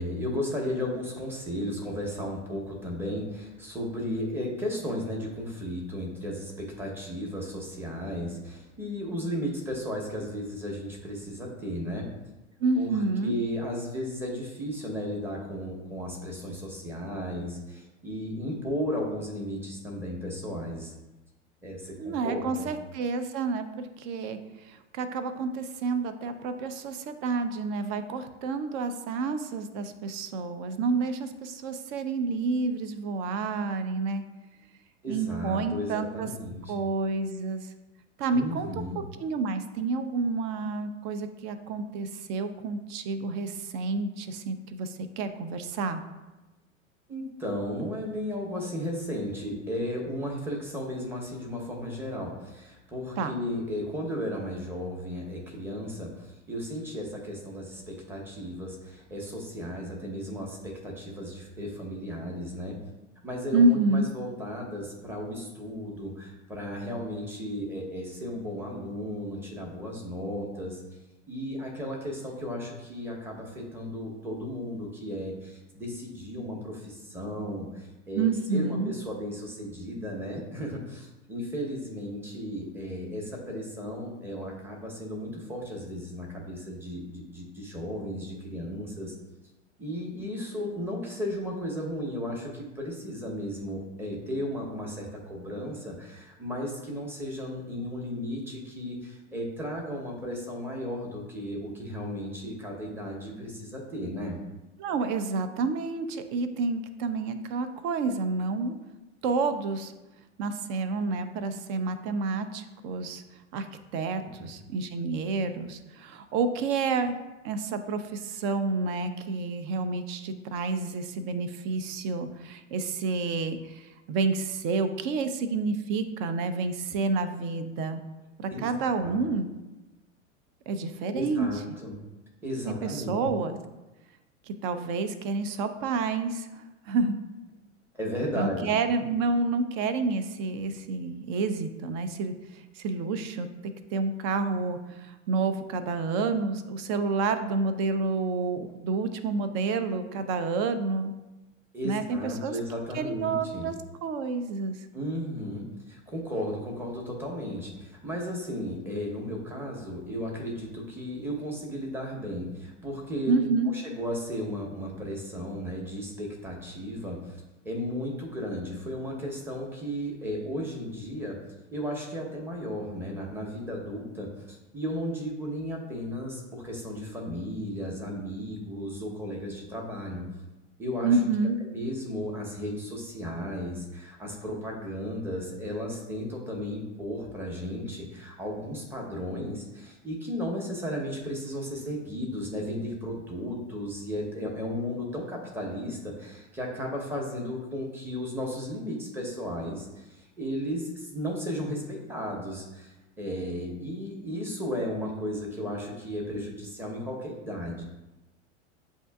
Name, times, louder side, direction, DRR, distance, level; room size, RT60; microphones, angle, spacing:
voice 1, 0.0-12.1 12.8-20.9 21.6-22.7 35.0-36.9 38.3-39.0 47.1-62.8 63.2-70.8 71.3-89.1 89.8-104.4 114.2-114.5 128.5-129.2 131.1-132.0 132.4-133.3 138.0-138.7 151.7-153.7 154.9-163.5 163.7-171.4 171.7-180.2 180.8-181.2 181.7-207.8, equal, 5° right, -1 dB, 0.8 m, -35 dB
voice 2, 12.6-13.4 22.0-34.2 35.1-36.3 36.7-37.7 38.2-38.8 39.2-46.0 53.2-53.4 63.5-64.1 78.1-78.9 104.8-108.8 109.2-109.9 110.4-113.2 113.5-113.7 113.9-117.1 117.4-128.0 128.4-129.5 130.7-131.5 132.7-133.6 134.5-137.2 138.4-143.5 143.9-151.1 151.8-152.5 152.9-153.7 154.0-154.8 163.3-163.7 181.0-181.5, right 3 dB, 40° right, 9 dB, 0.5 m, -29 dB
8.0 x 2.7 x 2.3 m, 1.1 s
hypercardioid pair, 100°, 38 cm